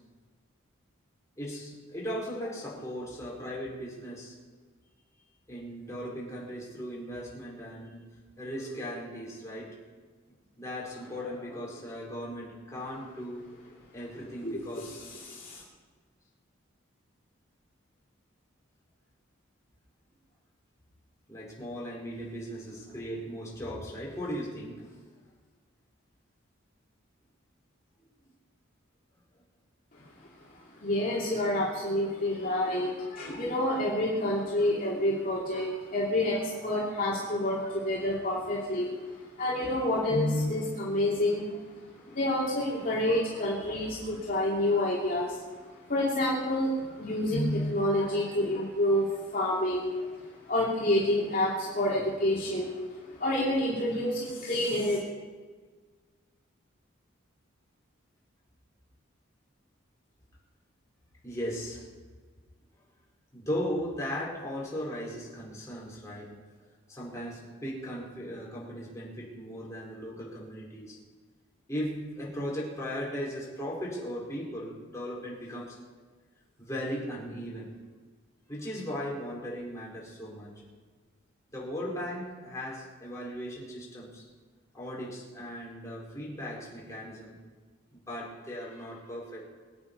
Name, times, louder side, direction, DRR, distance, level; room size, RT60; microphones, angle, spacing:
voice 1, 1.4-4.3 5.5-8.1 8.4-9.8 10.6-13.5 13.9-15.0 21.3-25.0 61.2-61.8 63.3-66.4 66.9-71.0 71.7-75.8 76.6-77.7 78.5-80.6 81.5-84.2 84.7-87.4 87.9-89.5, equal, 15° left, -5 dB, 4.7 m, -37 dB
voice 2, 14.4-15.6 30.8-38.9 39.4-41.5 42.1-45.4 45.9-49.1 49.3-50.1 50.5-52.8 53.1-55.0, left 1 dB, 45° left, -6 dB, 2.8 m, -28 dB
24.0 x 8.9 x 5.4 m, 1.5 s
head